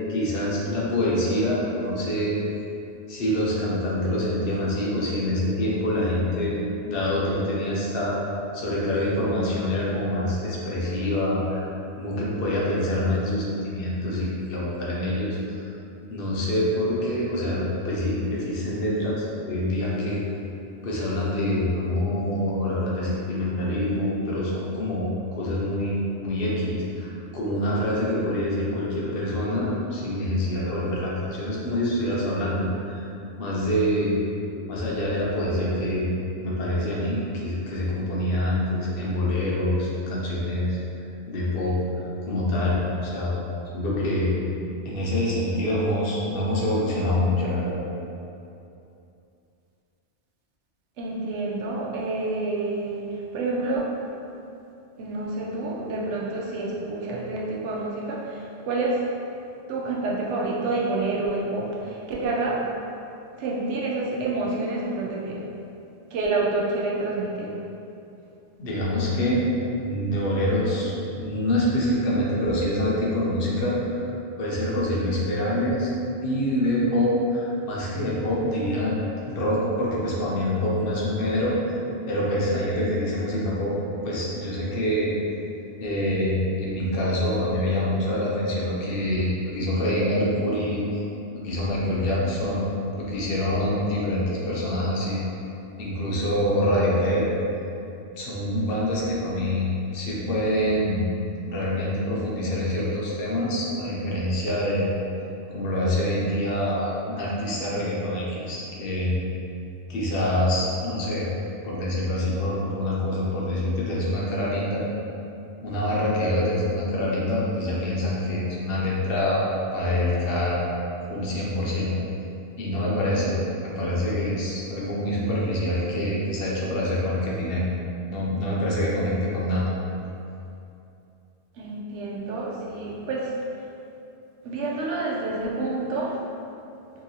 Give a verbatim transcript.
quizás la poesía, no sé si los cantantes lo sentían así o si en ese tiempo la gente, dado que no tenía esta sobrecarga de información, era como más expresiva, como que podía pensar más en sus sentimientos y, y abundar en ellos. No sé por qué, o sea, pues sí, existen letras hoy en día que pues hablan de amor o hablan de sentimentalismo, pero son como cosas muy, muy X, como una frase que podría decir cualquier persona sin necesidad de romper la canción. Es como si estuvieras hablando más de, más allá de la poesía que me parece a mí, que, que se componía antes en boleros, en canciones de pop como tal. O sea, siento que en ese sentido hemos, no hemos evolucionado mucho, la verdad. Entiendo. Eh, por ejemplo, no sé tú, de pronto si escuchas ese tipo de música, ¿cuál es tu cantante favorito de bolero, de pop, que te haga sentir esas emociones a flor de piel que el autor quiere transmitir? Digamos que mm, de boleros, no específicamente, pero sí de ese tipo de música, puede ser José Luis Perales. Y de pop, más que de pop, diría rock, porque pues para mí el pop no es un género, pero pues hay gente que dice música pop. Pues yo sé que eh, en mi caso a mí me llama mucho la atención lo que, lo que hizo Freddie Mercury, lo que hizo Michael Jackson, lo que hicieron diferentes personas así, incluso Radiohead. Son bandas que para mí sí pueden realmente profundizar en ciertos temas, a diferencia de como lo hace hoy en día un artista de reggaetón X, que quizás, no sé, por decirlo así, por ejemplo, una cosa, por decir que tienes una cara linda, una barra que diga tienes una cara linda, pues ya piensan que es una letra para dedicar full cien por ciento. Y no me parece, me parece que es algo muy superficial que, que se ha hecho para hacer marketing ahí. No, no me parece que conecte con nada. Entiendo, sí. Pues viéndolo desde ese punto,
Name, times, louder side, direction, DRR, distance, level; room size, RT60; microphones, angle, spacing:
voice 1, 0.1-2.4 3.1-6.6 6.8-8.2 8.5-11.7 12.0-15.6 16.1-20.2 20.8-33.1 33.4-34.2 34.7-36.1 36.4-40.8 41.3-41.8 42.2-43.3 43.7-44.3 44.8-47.8 68.6-69.5 69.7-74.0 74.4-75.9 76.2-79.0 79.3-81.8 82.1-83.8 84.0-85.1 85.8-91.0 91.3-95.2 95.8-97.3 98.2-99.7 99.9-101.1 101.5-104.9 105.5-109.2 109.9-111.3 111.6-114.8 115.6-120.6 121.1-121.9 122.6-127.6 128.1-129.7, left 1 dB, 60° left, -5 dB, 0.8 m, -25 dB
voice 2, 51.0-53.9 55.0-59.1 59.7-62.7 63.4-65.4 66.1-67.6 131.6-133.3 134.4-136.2, right 2 dB, 85° right, -4 dB, 0.9 m, -28 dB
2.9 x 2.7 x 2.6 m, 2.7 s
omnidirectional pair, 1.2 m